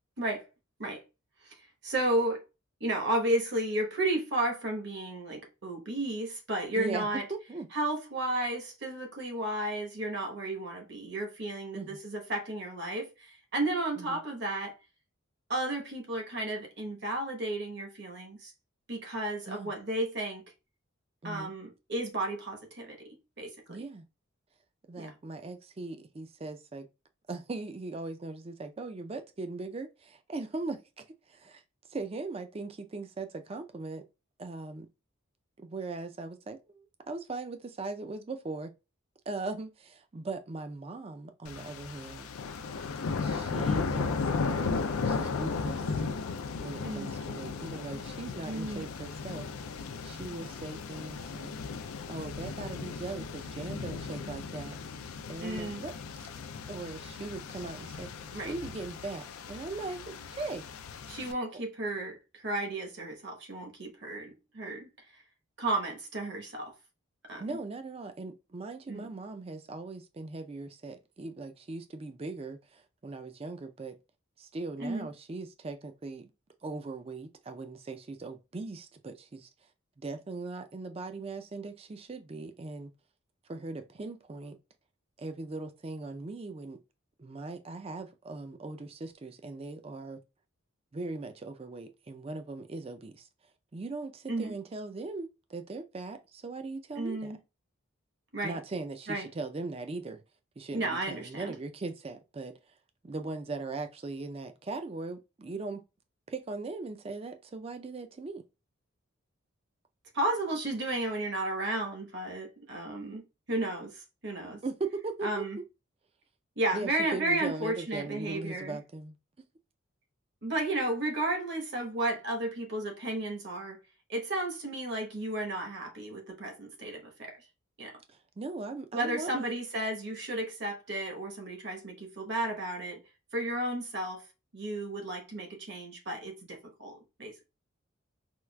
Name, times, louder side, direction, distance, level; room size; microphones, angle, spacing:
voice 1, 1.8-2.4 2.8-7.2 7.7-14.8 15.5-18.5 18.9-20.4 21.2-23.9 25.0-25.1 46.8-47.1 48.5-48.9 55.4-55.8 58.3-58.5 61.1-64.9 65.6-66.7 67.3-67.4 68.9-69.1 74.8-75.1 94.3-94.5 97.0-97.4 98.3-98.6 99.1-99.3 100.7-101.5 110.1-113.2 113.5-114.6 115.2-115.6 116.6-118.8 120.4-123.8 124.1-127.4 127.8-128.0 128.9-133.0 133.3-134.2 134.5-137.4, right 1 dB, 55° right, 1.0 m, -33 dB
voice 2, 6.7-7.7 11.7-12.0 14.0-14.2 19.5-19.7 21.2-21.5 23.7-24.1 24.9-26.9 27.3-31.6 31.9-34.0 34.4-34.9 35.6-38.7 39.3-42.3 43.2-46.0 46.6-51.5 52.1-54.8 55.3-55.9 56.7-60.7 61.5-61.6 67.4-74.0 74.4-76.3 76.6-79.5 80.0-82.9 83.5-84.6 85.2-86.8 87.2-90.2 90.9-93.3 93.7-97.3 98.4-100.2 100.6-102.8 103.0-105.8 106.3-108.4 114.6-115.6 116.7-119.2 128.1-129.6, right 3 dB, 30° right, 0.3 m, -39 dB
sound 1, 41.5-61.3, left 4 dB, 85° left, 0.4 m, -36 dB
4.5 x 2.4 x 2.2 m
head